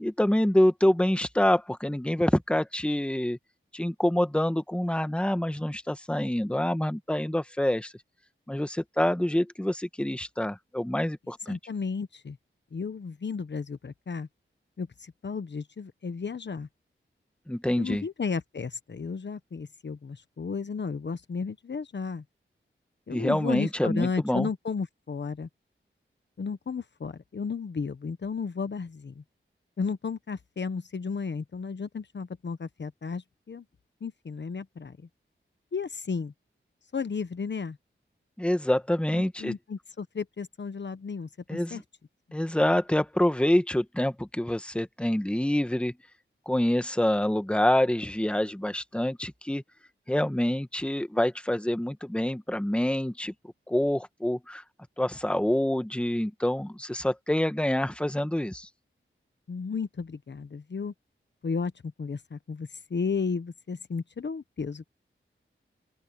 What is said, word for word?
E também do teu bem-estar, porque ninguém vai ficar te te incomodando com nada. "Ah, mas não está saindo. Ah, mas não está indo a festas". Mas você está do jeito que você queria estar, é o mais importante. Exatamente. E eu vim do Brasil para cá, meu principal objetivo é viajar. Eu não Entendi. vim para ir à festa, eu já conheci algumas coisas. Não, eu gosto mesmo é de viajar. Eu E não vou a realmente é muito restaurante, eu bom. não como fora, eu não como fora, eu não bebo, então eu não vou a barzinho. Eu não tomo café a não ser de manhã, então não adianta me chamar para tomar um café à tarde, porque, enfim, não é minha praia. E assim, sou livre, né. Então não Exatamente. tem que sofrer pressão de lado nenhum, você está Exa certíssimo. exato, e aproveite o tempo que você tem livre, conheça lugares, viaje bastante, que realmente vai te fazer muito bem para a mente, para o corpo, a tua saúde, então você só tem a ganhar fazendo isso. Muito obrigada, viu. Foi ótimo conversar com você e você, assim, me tirou um peso.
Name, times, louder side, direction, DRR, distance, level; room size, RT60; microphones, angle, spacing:
voice 1, 0.0-3.4 3.7-7.9 8.5-11.6 17.5-18.0 23.1-24.5 38.4-39.5 41.5-41.8 42.3-45.9 46.5-49.6 50.1-53.3 53.7-54.6 55.0-58.7, left 1 dB, 5° left, 1.3 m, -26 dB
voice 2, 11.5-12.4 12.7-14.3 14.8-16.7 17.8-22.2 23.1-25.5 26.4-29.2 29.8-33.6 34.0-35.0 35.7-36.3 36.9-37.8 39.1-41.8 59.5-60.9 61.4-61.7 62.0-64.8, left 5 dB, 60° left, 1.1 m, -33 dB
open air
wide cardioid pair, 75°, 21 cm